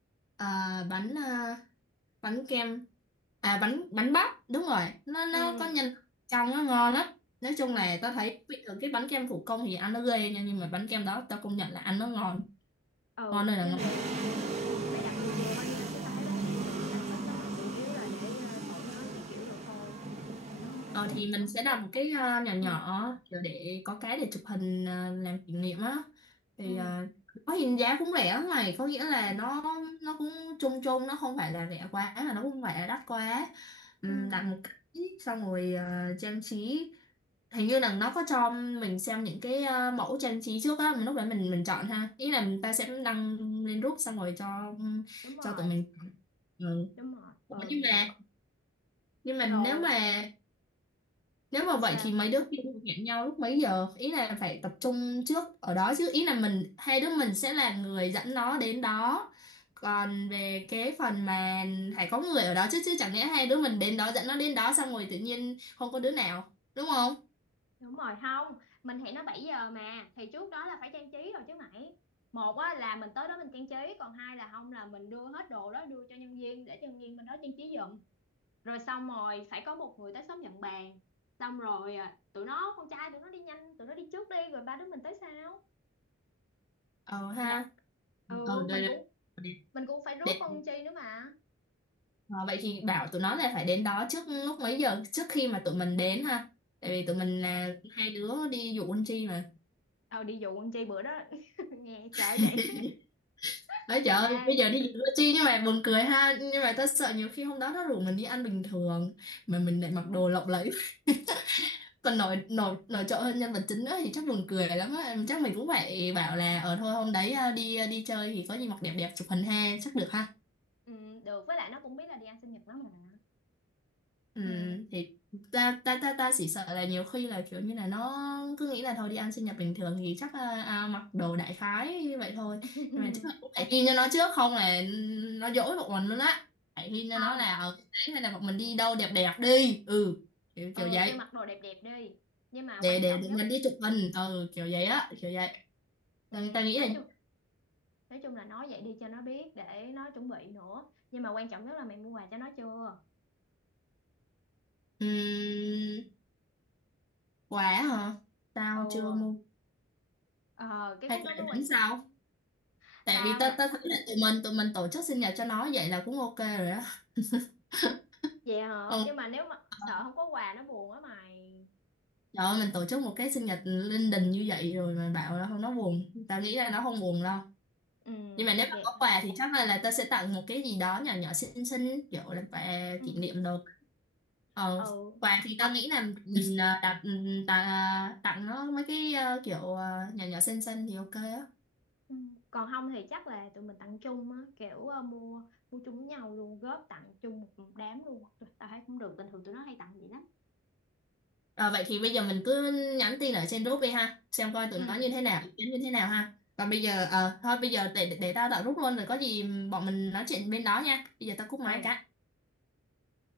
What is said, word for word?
À, bánh à, bánh kem à bánh bánh bắp đúng rồi, nó nó có Ừm. nhân trong nó ngon lắm. Nói chung là tao thấy bình thường cái bánh kem thủ công thì ăn nó ghê nha, nhưng mà bánh kem đó tao công nhận là ăn nó ngon, ngon Ừ, ơi là với ngon. lại mày đặt nhiều đồ ăn nha, chứ tao thấy bánh bánh bánh đó là chủ yếu là để, a, thưởng thức cái kiểu đồ thôi. Ờ thì mình sẽ làm một cái à, nhỏ nhỏ kiểu để có cái để chụp hình à, làm kỷ niệm á, thì Ừm. à, có hình giá cũng rẻ lắm này, có nghĩa là nó nó cũng chung chung, nó không phải là rẻ quá mà nó cũng không phải là đắt quá. Ừm, Ừm. đặt một cái xong rồi à, trang trí, hình như là nó có cho mình xem những cái à, mẫu trang trí trước á, lúc đấy mình mình chọn ha, ý là ta sẽ đăng lên group xong rồi cho Đúng cho tụi rồi, mình. Ừ. đúng rồi, Ủa, ừ, nhưng mà nhưng mà nếu rồi mà nếu mà vậy thì sao? mấy đứa kia hẹn nhau lúc mấy giờ, ý là phải tập trung trước ở đó chứ, ý là mình hai đứa mình sẽ là người dẫn nó đến đó, còn về cái phần mà phải có người ở đó chứ chứ chẳng lẽ hai đứa mình đến đó dẫn nó đến đó xong rồi tự nhiên không có đứa nào, đúng không? Đúng rồi, không, mình hẹn nó bảy giờ mà, thì trước đó là phải trang trí rồi chứ mày. Một á là mình tới đó mình trang trí, còn hai là không là mình đưa hết đồ đó đưa cho nhân viên để cho nhân viên bên đó trang trí giùm. Rồi xong rồi phải có một người tới sớm nhận bàn. Xong rồi à, tụi nó con trai tụi nó đi nhanh, tụi nó đi trước đi rồi ba đứa mình tới sau. Ờ ha. Là ừ, ờ mình để, cũng để, mình cũng phải rước để, con Chi nữa mà. ờ, vậy thì bảo tụi nó là phải đến đó trước lúc mấy giờ trước khi mà tụi mình đến ha, tại vì tụi mình là hai đứa đi dụ con Chi mà. Ờ đi dụ con Chi bữa đó nghe sợ vậy. Đấy trời ơi, bây Ê, giờ đi dự chi nhưng mà buồn cười ha, nhưng mà tao sợ nhiều khi hôm đó nó rủ mình đi ăn bình thường mà mình lại mặc đồ lộng lẫy, còn nổi nổi nổi trội hơn nhân vật chính nữa thì chắc buồn cười lắm á, chắc mình cũng phải bảo là ở thôi hôm đấy à, đi à, đi chơi thì có gì mặc đẹp đẹp chụp hình ha, chắc được ha. ừ, được, với lại nó cũng biết là đi ăn sinh nhật nó mà. Ừ, Ừ. thì ta ta ta ta chỉ sợ là nhiều khi là kiểu như là nó cứ nghĩ là thôi đi ăn sinh nhật bình thường thì chắc là à, mặc đồ đại khái vậy thôi, nhưng mà chắc là cũng phải ghi cho nó trước không là nó dỗi bọn mình luôn á, phải ghi cho nó là Không, ở đấy hay là bọn mình đi đâu đẹp đẹp đi, ừ, kiểu kiểu ừ kêu vậy, mặc đồ đẹp đẹp đi, nhưng mà để quan để trọng tụi nhất, mình đi chụp hình, ừ kiểu vậy á, kiểu vậy, ừ, ta, ta nghĩ là. nói chung nói chung là nói vậy đi cho nó biết để nó chuẩn bị nữa, nhưng mà quan trọng nhất là mày mua quà cho nó chưa? Ừm, quà hả, tao chưa Ừ, mua, ờ, cái hay khúc là đó mới tính quan trọng. sao, tại vì ta Không, ta thấy là tụi mình tụi mình tổ chức sinh nhật cho nó vậy là cũng ok rồi á. vậy hả, Ừ. nhưng mà nếu mà sợ không có quà nó buồn á mày. Trời ơi, mình tổ chức một cái sinh nhật linh đình như vậy rồi mà bảo là không, nó buồn, tao nghĩ là nó không buồn đâu, Ừ, nhưng mà nếu mà có vậy quà thì chắc là, là ta sẽ tặng một cái gì đó nhỏ nhỏ xinh xinh kiểu là quà kỷ ừ, niệm được. Ờ, ừ, quà thì tao hoặc nghĩ là mình à, đặt tặng tặng nó mấy cái à, kiểu à, nhỏ nhỏ xinh xinh thì ok á. ừ, còn không thì chắc là tụi mình tặng chung á, kiểu ờ, mua mua chung với nhau luôn, góp tặng chung một đám luôn, tao thấy cũng được, bình thường tụi nó hay tặng vậy lắm. Ờ, vậy thì bây giờ mình cứ nhắn tin ở trên group đi ha, xem coi tụi nó như Ừ, thế nào, ý kiến như thế nào ha. Còn bây giờ, ờ, thôi bây giờ để, để, để tao tạo group luôn rồi có gì bọn mình nói chuyện bên đó nha. Bây giờ tao cúp máy ừ. cái.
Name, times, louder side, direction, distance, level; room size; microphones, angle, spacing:
voice 1, 0.4-1.6 2.2-2.8 3.4-5.9 6.3-7.1 7.4-12.5 13.3-13.8 20.9-26.1 26.6-27.1 27.5-34.6 34.9-36.9 37.5-46.1 46.6-46.9 47.6-48.1 49.2-50.3 51.5-66.4 66.8-67.2 87.1-87.6 88.3-88.9 89.4-89.6 90.3-90.4 92.3-96.5 96.8-99.5 102.1-102.9 103.4-103.6 103.9-120.3 124.4-125.1 125.3-136.4 136.8-140.2 140.6-141.1 142.8-145.5 146.3-146.9 155.0-156.0 157.5-158.2 158.6-159.4 161.1-162.0 163.1-168.0 168.9-169.1 169.8-169.9 172.3-177.4 178.4-183.6 184.6-184.8 185.2-191.5 201.6-206.3 206.6-212.0, left 2 dB, 20° left, 0.7 m, -31 dB
voice 2, 5.3-5.8 7.7-8.0 13.2-14.1 14.9-20.0 20.5-21.5 22.6-22.9 26.6-27.0 29.3-29.4 34.1-34.5 45.2-45.8 47.0-48.1 49.5-49.9 51.9-52.1 67.8-71.9 72.3-78.0 78.6-81.0 81.4-85.6 87.4-87.6 88.3-89.0 89.7-91.3 97.2-97.5 100.1-102.8 103.7-103.8 104.2-104.6 110.0-110.3 120.9-123.2 124.4-124.8 132.6-133.3 137.1-137.5 140.8-142.1 142.5-143.4 146.3-147.0 148.1-150.9 151.1-153.0 158.7-159.3 160.6-161.6 161.9-162.0 162.8-163.5 168.5-171.7 178.1-178.9 183.0-183.5 184.8-185.2 185.6-185.7 192.1-195.5 195.7-200.2 204.8-205.1 211.6-211.9, left 3 dB, 60° left, 0.8 m, -40 dB
sound 1, 13.8-21.2, right 2 dB, 30° right, 0.9 m, -36 dB
6.4 x 4.9 x 3.6 m
head